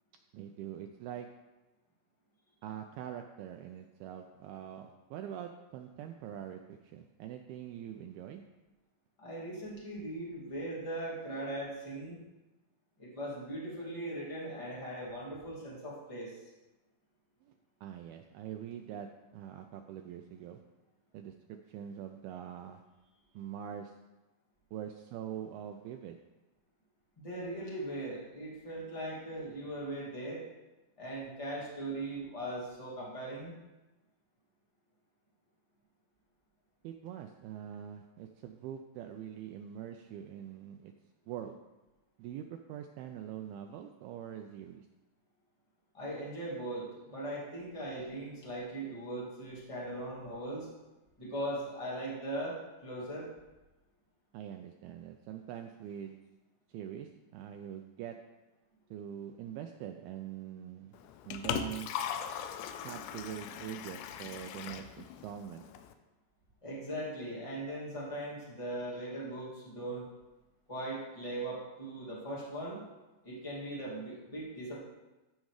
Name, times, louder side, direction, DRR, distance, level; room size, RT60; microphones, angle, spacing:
voice 1, 0.3-1.3 2.6-8.4 17.4-20.6 21.1-22.8 23.3-23.9 24.7-26.2 36.8-40.9 41.3-41.6 42.2-44.9 54.3-56.2 56.7-58.2 58.9-61.0 61.3-61.9 62.8-65.6, right 10 dB, 90° right, 5 dB, 2.2 m, -44 dB
voice 2, 9.2-12.2 13.0-16.4 27.2-30.4 31.0-33.5 45.9-50.7 51.2-53.3 66.6-70.0 70.7-72.8 73.2-74.8, right 1 dB, 55° left, -6 dB, 0.3 m, -39 dB
Liquid, 60.9-65.9, left 9 dB, 85° left, 2.8 m, -40 dB
14.5 x 5.3 x 4.8 m, 1.1 s
omnidirectional pair, 5.0 m